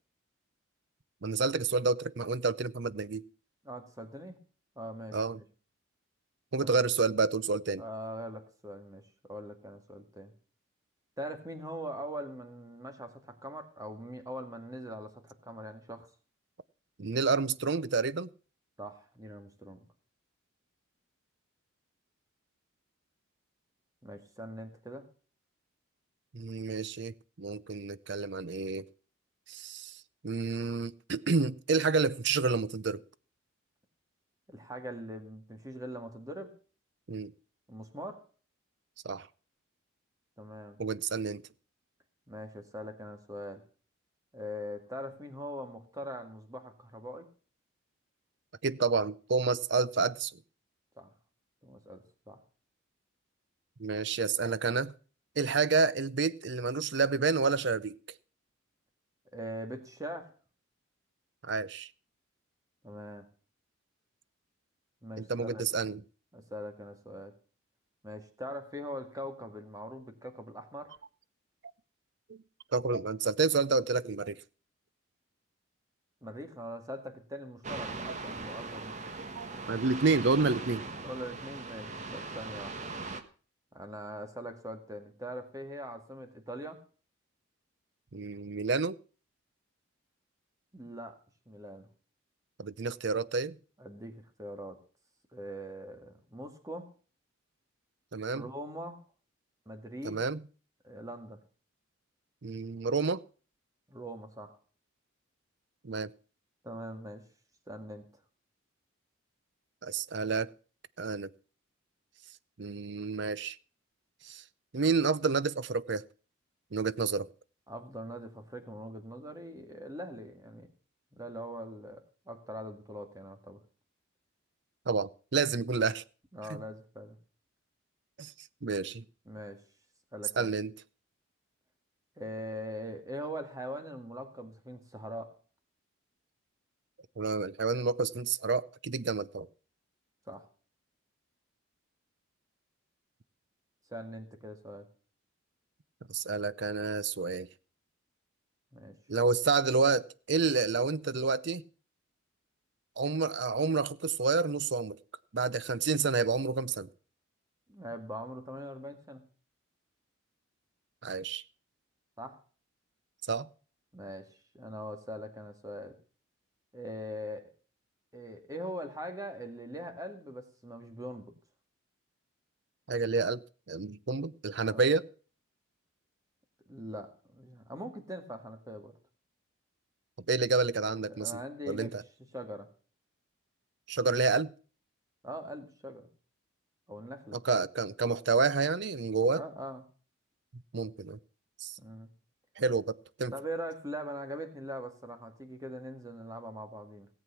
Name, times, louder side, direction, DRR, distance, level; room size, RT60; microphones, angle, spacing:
voice 1, 1.2-3.2 5.1-5.4 6.5-7.8 17.0-18.3 26.3-28.9 29.5-30.0 30.2-33.0 37.1-37.3 39.0-39.3 40.8-41.4 48.6-50.3 53.8-54.9 55.4-58.0 61.4-61.9 65.2-66.0 72.3-72.4 72.7-74.4 79.3-80.8 88.1-89.0 92.6-93.6 98.1-98.4 100.0-100.4 102.4-103.2 105.8-106.1 109.8-110.5 111.0-111.3 112.6-113.6 114.2-114.4 114.7-116.0 116.7-117.3 124.9-126.0 128.2-128.3 128.6-129.0 130.4-130.7 137.2-139.5 146.1-147.5 149.1-151.6 153.0-155.0 155.3-156.9 161.0-161.4 163.3-163.5 172.9-173.4 173.7-175.0 180.3-181.3 181.7-181.9 183.9-184.5 187.4-189.4 190.7-191.2 191.6-191.8 192.6-193.3, right 4 dB, 60° right, 19 dB, 0.6 m, -29 dB
voice 2, 3.6-4.4 4.8-5.2 6.6-6.8 7.8-9.0 9.3-10.3 11.2-16.1 18.8-19.8 24.0-25.1 34.5-36.5 37.7-38.2 40.4-40.8 42.3-43.6 44.3-47.3 51.0-51.1 51.6-52.4 59.3-60.3 62.8-63.2 65.0-65.6 66.3-67.3 68.0-70.9 76.2-79.0 81.0-82.8 83.7-86.8 90.7-91.1 91.5-91.9 93.8-94.8 95.3-96.9 98.3-99.0 99.7-100.2 100.8-101.4 103.9-104.6 106.6-107.2 107.7-108.1 117.7-120.7 121.1-123.6 126.3-127.2 129.3-129.6 130.1-130.5 132.2-135.3 140.3-140.5 143.9-144.9 148.7-148.9 157.7-159.2 162.2-162.4 163.9-166.0 166.7-167.5 168.1-171.3 174.7-174.9 176.7-178.9 180.9-181.9 182.3-182.7 185.2-186.1 186.9-187.4 189.3-189.8 191.8-192.1 193.3-197.1, equal, 15° right, 7 dB, 2.1 m, -42 dB
sound 1, 77.6-83.2, right 3 dB, 35° right, 1.4 m, -40 dB
17.5 x 7.9 x 6.0 m, 0.39 s
head